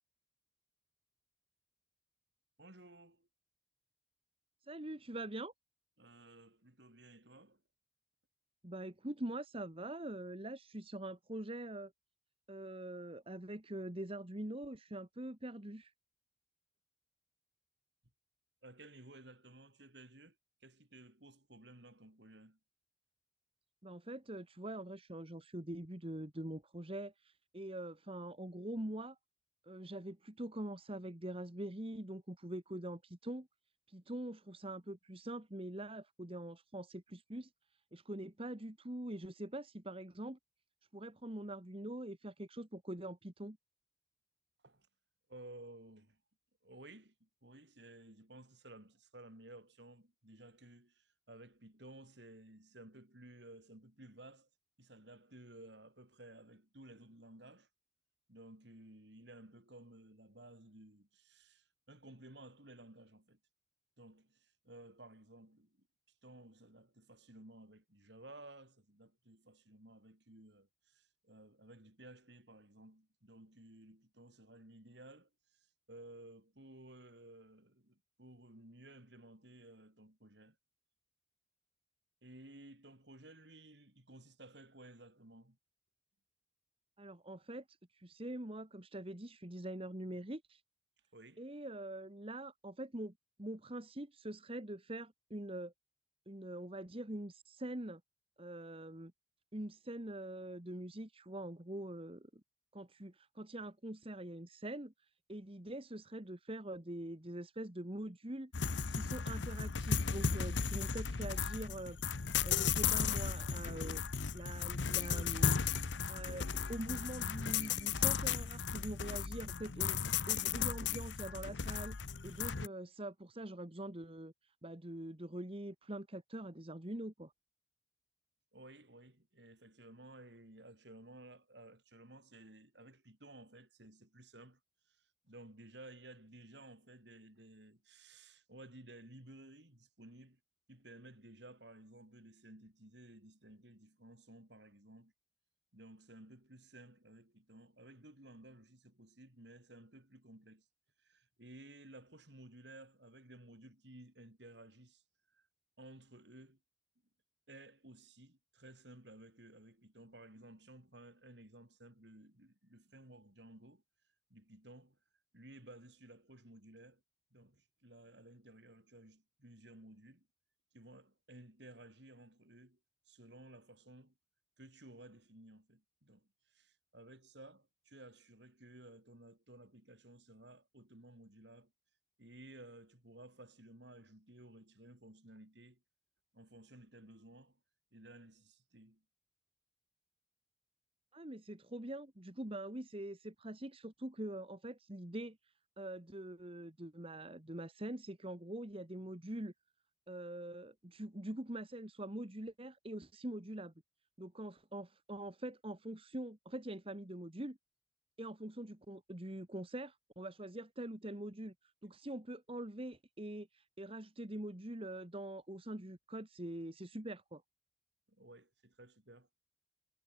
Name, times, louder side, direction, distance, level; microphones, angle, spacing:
voice 1, 2.6-3.3 6.0-7.6 18.6-20.4 20.6-22.6 44.6-44.9 45.3-46.2 46.6-54.5 54.8-57.7 58.3-63.4 64.0-65.9 66.2-80.6 82.2-85.6 91.1-91.4 128.5-134.6 134.9-140.4 140.7-145.1 145.7-150.7 151.0-155.0 155.3-155.5 155.8-156.6 157.5-163.8 164.3-165.0 165.3-167.0 167.3-170.3 170.7-172.8 173.1-174.1 174.6-181.7 182.2-185.8 186.3-187.6 187.9-189.0 218.1-219.3, right 1 dB, 65° right, 4.6 m, -56 dB
voice 2, 4.6-5.5 8.6-11.9 12.5-15.9 23.8-29.2 29.6-33.5 33.9-37.5 37.9-40.4 40.9-43.6 87.0-90.6 91.4-95.7 96.3-98.0 98.4-99.1 99.5-102.4 102.7-108.5 108.9-112.0 112.4-115.6 116.1-122.0 122.2-127.3 191.1-199.5 200.1-203.7 204.2-207.6 208.2-217.4, right 1 dB, 30° right, 1.7 m, -44 dB
sound 1, 108.5-122.7, left 6 dB, 75° left, 0.9 m, -35 dB
head